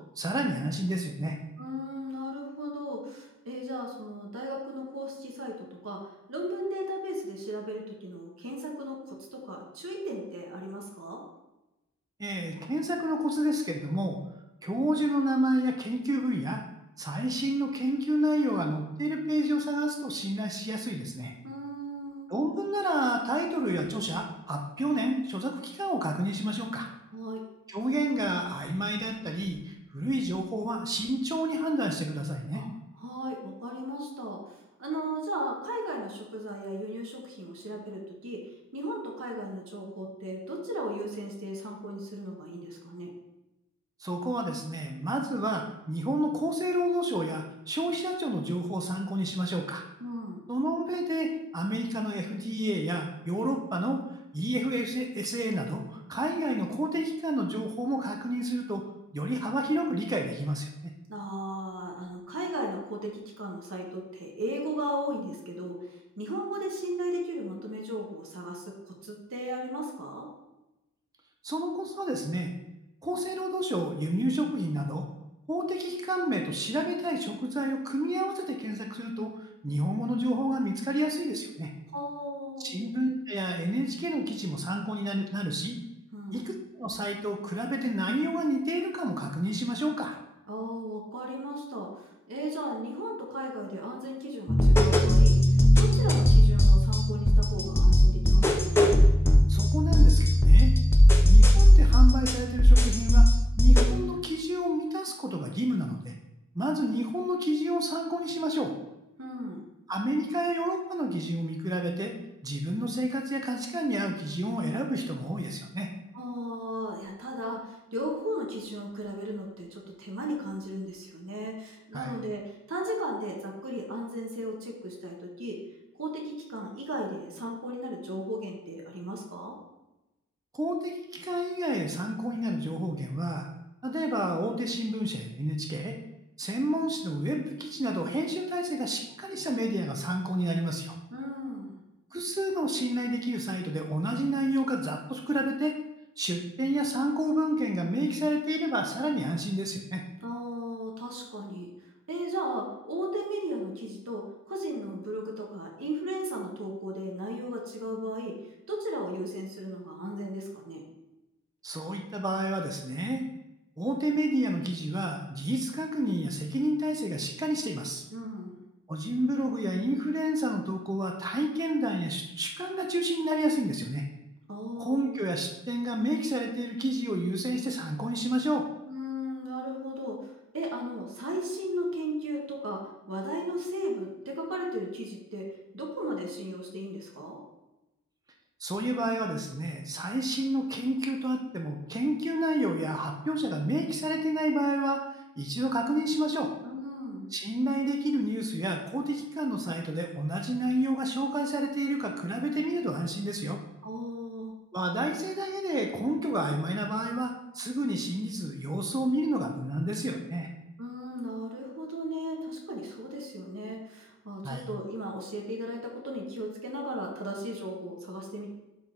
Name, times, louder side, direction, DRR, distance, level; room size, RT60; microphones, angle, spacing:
voice 1, 0.2-1.4 12.2-14.2 14.6-16.6 17.0-21.3 22.3-26.9 27.7-32.6 44.0-49.8 50.5-54.0 54.3-58.8 59.1-60.9 71.4-72.5 73.0-75.0 75.5-81.7 82.6-85.8 86.3-90.1 99.5-100.7 101.2-103.3 103.6-106.1 106.5-108.7 109.9-112.1 112.4-115.9 121.9-122.2 130.5-130.8 131.1-133.5 133.8-135.9 136.4-141.0 142.1-145.7 146.2-150.0 161.6-163.2 163.8-168.0 168.9-174.0 174.8-178.7 188.6-195.0 195.4-196.5 197.3-203.6 204.7-210.5 214.4-214.7, right 1 dB, 15° right, 3 dB, 0.9 m, -30 dB
voice 2, 1.6-11.2 21.4-22.3 27.1-27.4 32.5-32.7 33.0-34.5 34.8-38.4 38.7-43.1 50.0-50.4 61.1-70.3 81.9-82.8 86.1-86.4 90.5-98.8 109.2-109.6 116.1-125.6 126.0-129.6 141.1-141.8 150.2-151.7 152.1-158.4 158.7-160.8 168.1-168.6 174.5-175.1 178.8-180.2 180.5-185.5 185.7-187.4 196.6-197.3 203.8-204.5 210.8-218.5, equal, 75° right, 0 dB, 1.4 m, -36 dB
sound 1, 94.5-104.0, equal, 10° left, 0.6 m, -18 dB
11.5 x 3.9 x 3.9 m, 0.95 s
head